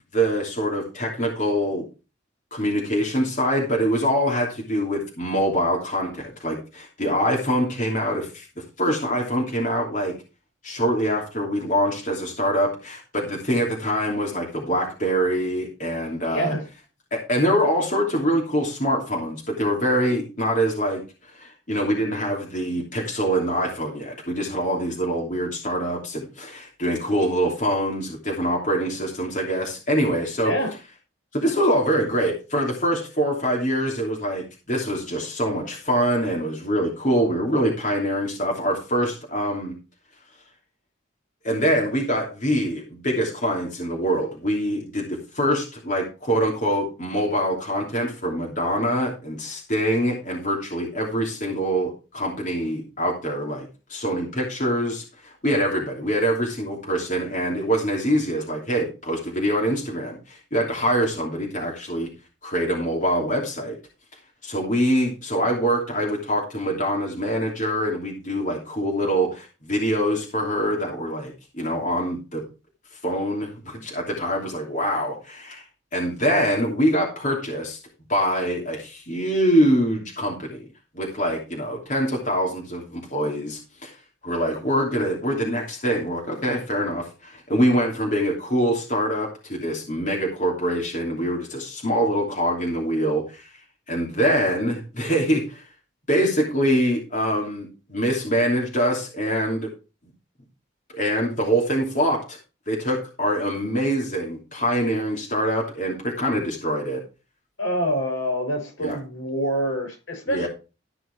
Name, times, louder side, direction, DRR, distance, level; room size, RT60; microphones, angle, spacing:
voice 1, 0.1-1.8 2.5-8.4 8.8-10.1 10.6-16.5 17.1-21.0 21.3-30.5 31.3-39.7 41.4-62.1 62.4-63.8 64.4-72.4 73.0-75.6 75.9-77.8 78.1-80.6 80.9-83.9 84.2-93.5 93.9-95.6 96.1-99.7 100.9-102.4 102.7-107.0 108.8-109.0 110.3-110.5, equal, 40° left, -2 dB, 3.0 m, -24 dB
voice 2, 16.3-16.6 30.4-30.7 107.6-110.5, equal, 90° left, 5 dB, 6.2 m, -26 dB
13.5 x 6.3 x 4.5 m, 0.31 s
head